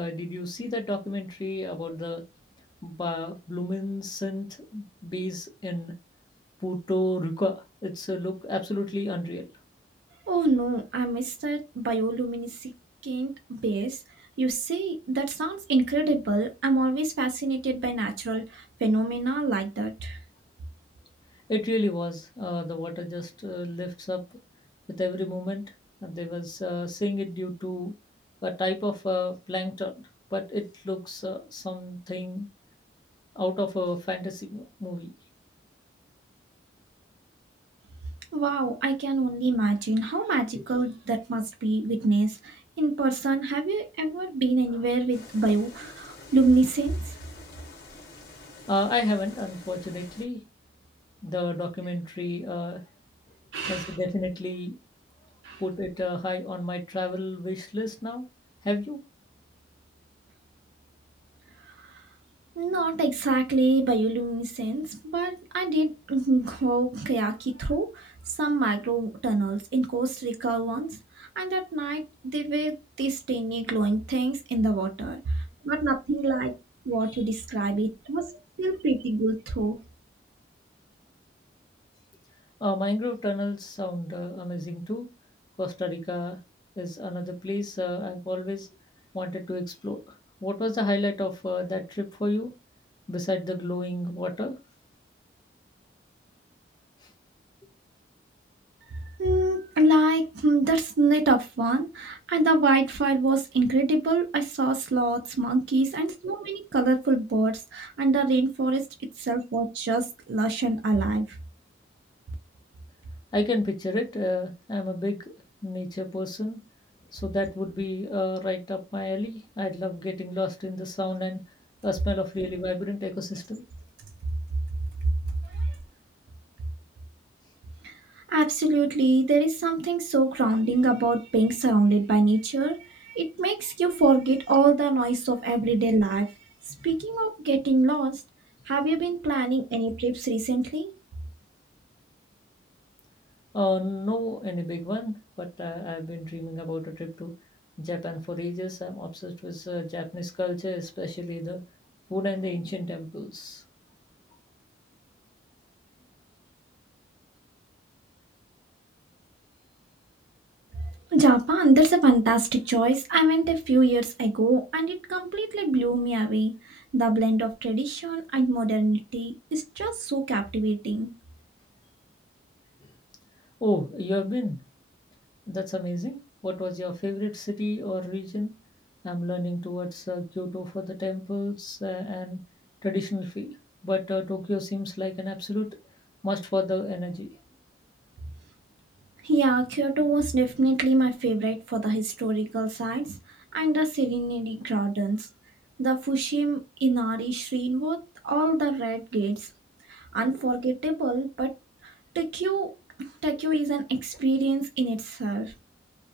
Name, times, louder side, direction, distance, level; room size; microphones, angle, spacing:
voice 1, 0.0-2.2 2.8-5.9 6.6-7.5 7.8-9.4 21.5-24.2 25.0-25.6 26.0-27.9 28.4-29.9 30.3-32.5 33.4-35.1 40.6-40.7 48.7-50.4 51.2-52.8 53.7-54.8 55.6-58.2 58.6-59.0 77.1-77.2 82.6-85.1 85.6-86.4 86.8-88.7 89.1-90.0 90.4-92.5 93.1-94.5 113.3-115.3 115.6-116.6 117.1-121.4 121.8-123.6 143.5-147.3 147.8-151.6 152.1-153.6 173.6-174.6 175.5-178.5 179.0-182.4 182.8-183.5 183.8-185.7 186.2-187.3, left 1 dB, 25° left, 0.3 m, -30 dB
voice 2, 10.3-12.7 13.0-14.0 14.4-20.2 38.3-47.0 53.5-54.0 55.4-55.6 62.6-68.1 68.4-70.9 71.2-72.0 72.3-75.4 75.6-76.5 76.9-79.8 99.2-108.8 109.2-111.4 125.5-125.6 127.8-128.0 128.3-136.3 136.8-138.2 138.7-140.9 161.1-171.1 189.2-193.2 193.5-195.3 195.8-198.0 198.2-199.5 199.9-201.5 201.8-202.7 203.2-205.5, right 2 dB, 70° right, 0.3 m, -25 dB
sound 1, 45.1-50.3, left 2 dB, 55° left, 1.0 m, -47 dB
2.5 x 2.2 x 2.4 m
head